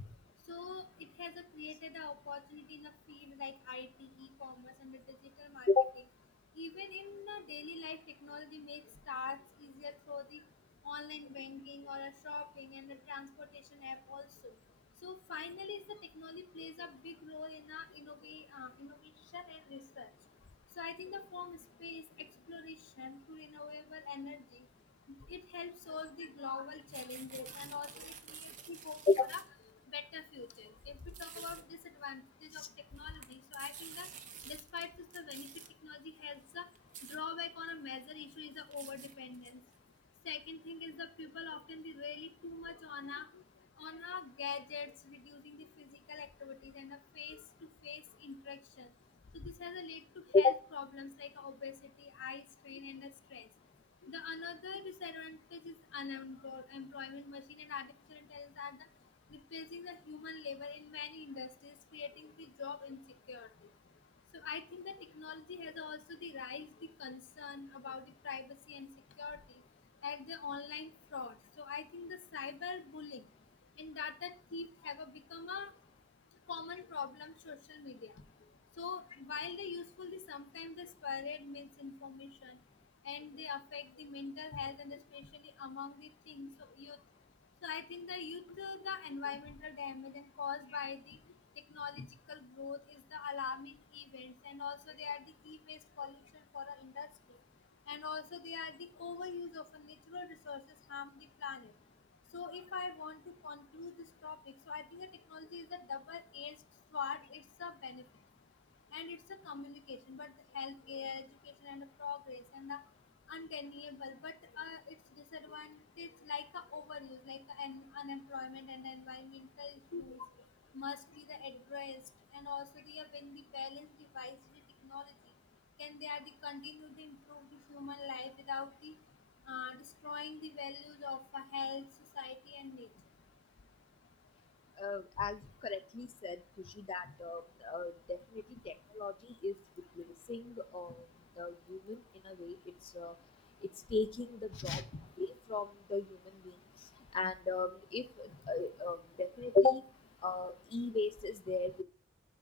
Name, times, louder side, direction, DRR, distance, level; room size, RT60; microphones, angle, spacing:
voice 1, 0.5-0.9 1.2-5.0 5.4-5.7 6.6-8.8 9.1-10.4 10.8-14.5 15.0-15.8 16.1-18.9 19.3-20.1 20.8-24.6 25.3-29.4 29.9-32.2 32.5-32.6 32.9-34.1 34.5-35.5 35.8-36.7 37.1-39.6 40.2-43.4 43.8-48.9 49.6-50.0 50.3-53.5 54.0-58.8 59.3-63.0 63.3-63.5 64.4-68.9 69.2-69.4 70.0-73.2 73.8-75.7 76.5-78.1 78.8-82.6 83.0-85.3 85.6-86.0 86.3-86.5 86.8-87.0 87.6-91.2 91.7-96.2 96.5-97.1 97.9-100.6 100.9-101.1 101.4-101.7 102.3-103.9 104.2-104.4 104.7-106.5 106.9-108.0 108.9-109.2 109.4-112.8 113.3-114.9 115.3-120.2 120.7-122.0 122.3-123.9 124.1-124.4 124.8-125.0 125.8-128.9 129.5-129.8 130.0-131.8 132.2-132.9 144.5-144.8, left 5 dB, 80° left, 11 dB, 0.6 m, -44 dB
sound 1, 26.7-29.6 30.4-30.6 31.0-31.6 32.8-34.8 35.1-35.7 36.4-36.5 36.8-37.2 37.7-37.8 38.1-39.8, right 7 dB, 45° right, 0.8 m, -51 dB
voice 2, 134.8-136.4 136.8-139.5 140.0-141.1 141.4-142.6 142.8-143.1 143.9-144.8 145.2-146.2 146.4-149.8 150.2-151.8, left 4 dB, 30° left, 9 dB, 0.3 m, -34 dB
10.5 x 4.9 x 2.5 m, 0.39 s
head